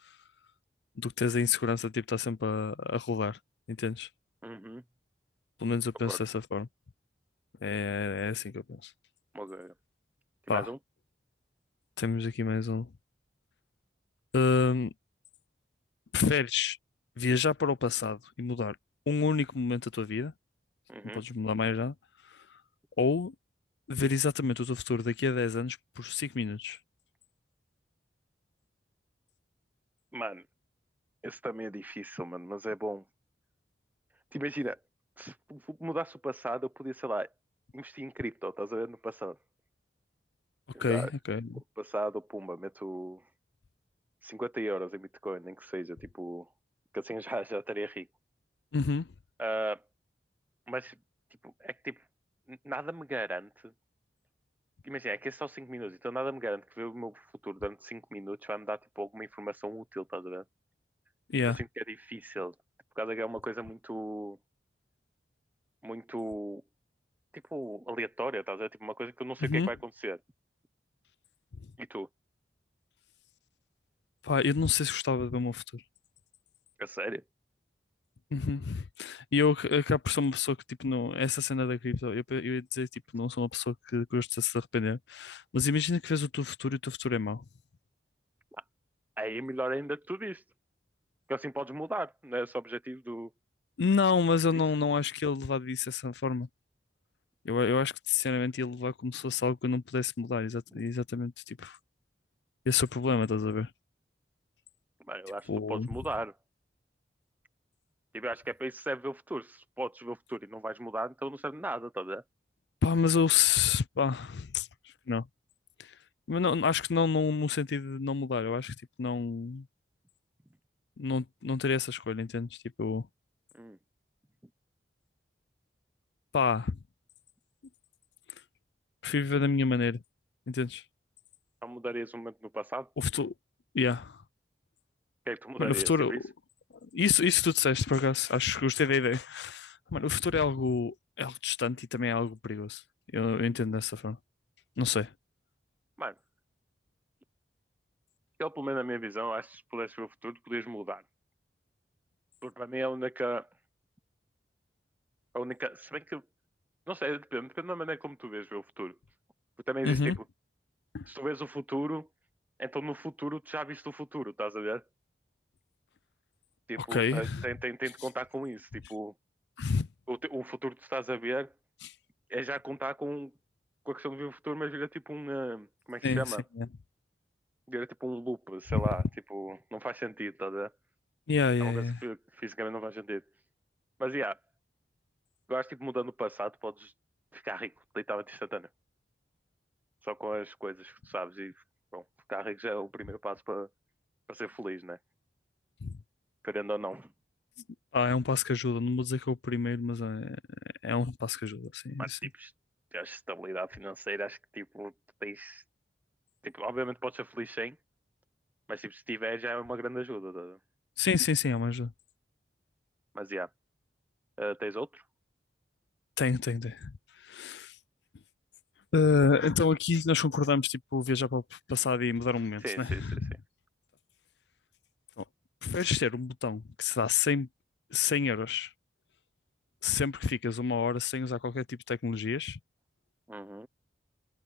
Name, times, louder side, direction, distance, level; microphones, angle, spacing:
voice 1, 1.0-3.4 3.7-4.1 5.6-6.7 7.6-8.9 10.5-10.7 12.0-12.9 14.3-14.9 16.1-16.8 17.2-18.8 19.1-20.3 21.1-21.9 23.0-23.3 23.9-26.8 40.8-41.6 48.7-49.1 61.3-61.6 69.4-69.7 74.2-75.8 78.3-87.4 93.8-96.5 97.4-101.8 102.7-103.7 105.5-105.9 112.8-114.7 115.1-115.3 115.8-115.9 116.3-119.7 121.0-123.1 126.3-126.8 129.0-130.0 130.5-130.8 133.0-133.3 133.7-134.2 135.6-136.1 136.8-142.8 143.1-144.2 144.8-145.1 159.8-160.2 160.9-161.1 166.8-167.4 169.6-169.9 176.0-176.7 178.7-178.8 181.3-182.0 195.8-196.0 197.9-200.4 200.8-202.2 211.0-211.9 216.2-216.9 217.2-217.7 218.9-223.3 225.2-225.3 225.6-227.5 227.9-228.7 229.8-232.6, left 5 dB, 75° left, 0.5 m, -29 dB
voice 2, 4.4-4.8 6.0-6.2 9.3-9.7 10.5-10.8 20.9-21.2 30.1-30.4 31.2-33.0 34.3-34.8 35.2-37.3 37.7-39.4 40.7-41.1 41.5-43.2 44.2-46.5 46.9-48.1 49.4-49.8 50.7-50.9 51.4-52.0 52.5-53.7 54.8-60.4 61.4-62.5 63.0-64.4 65.8-66.6 67.5-70.2 71.8-72.1 76.8-77.2 89.2-90.4 91.3-93.3 94.5-94.6 105.1-106.3 108.1-112.2 123.6-123.8 131.6-132.9 135.3-136.2 146.0-146.1 148.4-151.0 152.4-153.5 155.3-156.2 156.9-159.0 159.7-160.1 161.1-162.1 162.6-164.8 166.7-169.1 170.1-171.5 172.3-173.3 173.9-176.4 177.7-179.0 179.3-180.7 181.6-183.2 184.0-184.4 185.5-186.9 187.3-188.7 190.0-191.5 191.9-192.0 192.3-193.7 194.3-195.0 196.4-197.1 202.0-202.5 202.9-204.9 205.2-205.6 206.4-207.8 208.7-210.6 213.1-213.5 214.4-215.0 222.6-223.0 233.3-233.7, right 1 dB, 10° right, 0.8 m, -36 dB
head